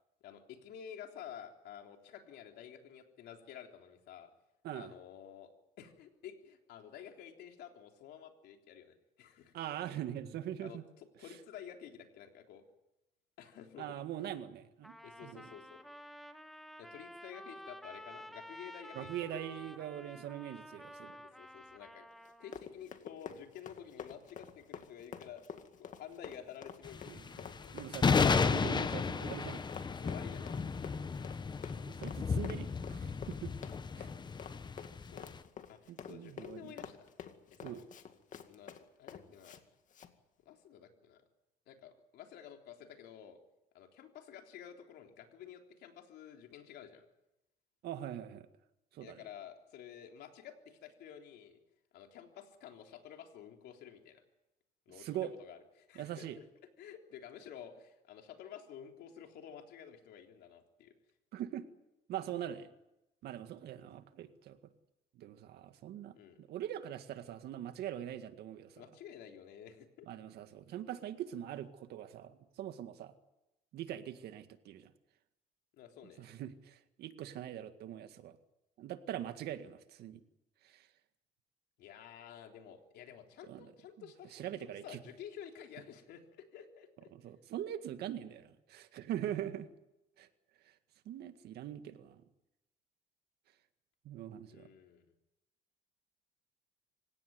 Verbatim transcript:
あの駅名がさ、あの近くにある大学によって名付けられたのにさ、あうん。のえあの大学が移転した後もそのままっていう駅あるよね。ああ、あるね。そういあのうの。と都立大学駅だっけ、なんかこう、あああ、のもうないもんね。えそうそうそうそう。え都立大学駅だとあれかな、学芸大学学芸大駅とか。が俺、そのイメージ強いわ、すごい。えそうそうそう、なんか定期的にこう受験の時に間違ってくる人がいるから、こう案内が貼られてるんだよね。でもさ、学芸大ってさ、俺なんかさ、終わりじゃん。これ進んでね。あ、そう、受験で終わり。思い出した。え、さ、うん。な、あれだっけな、早稲田だっけな。なんか、早稲田かどっか忘れたけど、あの、キャンパスが違うところに、学部によってキャンパス受験違うじゃん。あ、はいはいはい。そうえ、だだね。から、それ、間違ってきた人用に、あの、キャンパス間のシャトルバスを運行してるみたいなのを聞いたことすごっ。がある。優しい。っていうか、むしろ、あの、シャトルバスを運行するほど間違える人がいるんだなっていう。まあそうなるね。まあでもそうだよな。わかるっちゃうか。でもさ、そんな、うん。俺らからしたらさ、そんな間違えるわけないじゃんって思うけど間さ、違いないよね。まあでもさ、そう、キャンパスがいくつもあることがさ、そもそもさ、理解できてない人っているじゃん。まあ、そうね。一個しかないだろうって思うやつとか。だったら間違えるよな、普通に。いやー、でも、いやでも、ちゃんと、そうなんだよ。ちゃんとした、調べてから行け。ちゃんとさ、受験票に書いてあるじゃん。そうそう、そんなやつ受かんねえんだよな。そんなやついらんけどな。この話は。うん。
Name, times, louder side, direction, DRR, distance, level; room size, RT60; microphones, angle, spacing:
voice 1, 0.2-4.3 4.7-5.5 5.8-9.5 10.6-10.8 11.2-12.6 13.4-13.9 15.0-15.8 16.8-19.1 21.4-22.1 22.4-25.4 25.8-27.8 30.0-30.8 35.0-35.3 35.7-37.0 37.5-37.9 38.5-39.6 40.5-41.2 41.7-43.4 43.7-47.0 49.0-51.6 51.9-54.2 54.9-56.3 56.8-60.9 66.1-66.4 68.8-70.1 75.8-76.3 81.8-84.5 84.8-87.1 94.5-95.1, left 9 dB, 75° left, 4 dB, 3.7 m, -51 dB
voice 2, 9.5-10.8 13.8-14.9 15.2-15.4 18.9-21.2 27.1-27.2 27.7-29.6 31.9-33.5 33.9-34.1 35.9-36.7 37.6-37.8 47.8-48.5 48.9-49.2 54.9-55.3 56.0-56.4 61.3-61.7 62.1-62.7 63.2-64.6 65.1-68.8 70.0-73.1 73.7-74.9 76.2-78.4 78.8-80.2 80.6-80.9 83.4-83.7 84.0-84.1 84.3-85.0 87.1-89.7 90.2-90.3 90.6-90.7 91.1-92.2 94.0-94.7, right 11 dB, 75° right, 9 dB, 1.9 m, -42 dB
Trumpet, 14.8-22.6, equal, ahead, 1.8 m, -51 dB
Run, 22.2-39.6 39.9-40.1, left 7 dB, 50° left, 2.2 m, -49 dB
sound 1, 26.8-35.4, left 5 dB, 25° left, 1.1 m, -33 dB
26.0 x 17.0 x 9.6 m, 0.93 s
cardioid pair, 110°, 17 cm